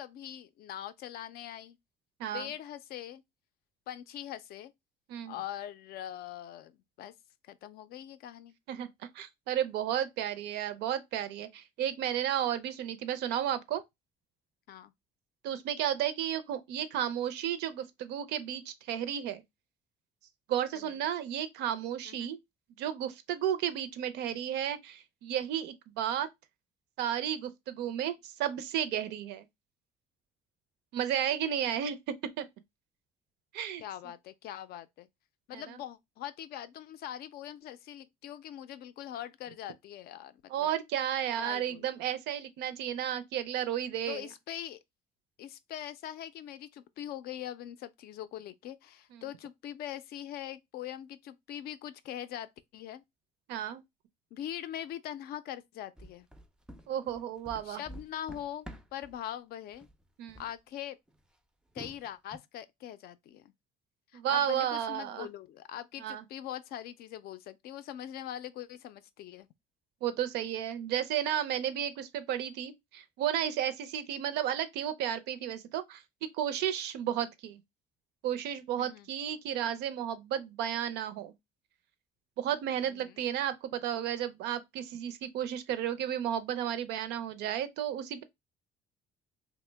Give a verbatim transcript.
कभी नाव चलाने आई, हाँ। पेड़ हंसे, पंछी हंसे, हम्म और अ, बस खत्म हो गई ये कहानी। अरे बहुत प्यारी है यार, बहुत प्यारी है। एक मैंने ना और भी सुनी थी, मैं सुनाऊं आपको? हाँ। तो उसमें क्या होता है कि ये खो- ये खामोशी जो गुफ्तगू के बीच ठहरी है, गौर से हम्म। सुनना, ये खामोशी हम्म। जो गुफ्तगू के बीच में ठहरी है, यही एक बात सारी गुफ्तगू में सबसे गहरी है। मजे आए कि नहीं आए? क्या बात है, क्या बात है। है मतलब ना? बहुत ही प्यार, तुम सारी पोएम्स ऐसी लिखती हो कि मुझे बिल्कुल हर्ट कर जाती है यार, मतलब और क्या क्या यार, ही बोलूं। एकदम ऐसा ही लिखना चाहिए ना कि अगला रो ही दे। तो इस पे इस पे ऐसा है कि मेरी चुप्पी हो गई अब इन सब चीजों को लेके। तो हम्म चुप्पी पे ऐसी है एक पोयम की, चुप्पी भी कुछ कह जाती है, हाँ। भीड़ में भी तन्हा कर जाती है। ओहो हो, वाह वाह। शब्द ना हो पर भाव बहे, हम्म आंखें कई राज क- कह जाती है। आप वाह भले कुछ मत वाह। बोलो, आपकी हाँ, चुप्पी बहुत सारी चीजें बोल सकती है, वो समझने वाले कोई भी समझती है। वो तो सही है। जैसे ना मैंने भी एक उस पे पढ़ी थी, वो ना इस ऐसी सी थी, मतलब अलग थी, वो प्यार पे ही थी वैसे तो, कि कोशिश बहुत की, कोशिश बहुत हम्म। की कि राज़े मोहब्बत बयां ना हो। बहुत मेहनत हम्म। लगती है ना, आपको पता होगा, जब आप किसी चीज की कोशिश कर रहे हो कि भाई मोहब्बत हमारी बयां ना हो जाए, तो उसी पे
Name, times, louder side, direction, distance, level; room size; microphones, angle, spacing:
voice 1, 0.0-1.8 2.3-3.2 3.9-4.7 5.2-7.1 7.4-8.5 14.7-14.9 20.7-20.9 22.1-22.3 33.8-35.1 35.5-40.7 41.4-41.9 44.1-44.8 45.4-53.0 54.3-56.3 57.6-59.9 60.4-61.0 61.7-63.5 64.1-69.5 78.8-79.1 82.8-83.2, left 11 dB, 65° left, 0.4 m, -42 dB
voice 2, 2.2-2.5 5.1-5.3 8.7-8.9 9.1-13.8 15.4-19.4 20.5-22.4 22.8-26.3 27.0-29.5 30.9-32.0 32.4-32.5 33.5-33.8 35.5-35.8 40.5-44.3 49.1-49.2 53.5-53.8 56.9-57.8 60.2-60.4 64.1-65.3 66.0-66.2 70.0-76.0 76.4-77.6 78.2-81.3 82.4-88.2, right 10 dB, 85° right, 0.5 m, -33 dB
sound 1, 56.0-59.2 59.7-60.0 60.3-60.5 61.1-61.2 61.8-62.4, right 1 dB, 5° right, 0.3 m, -48 dB
2.8 x 2.1 x 3.2 m
cardioid pair, 110°, 17 cm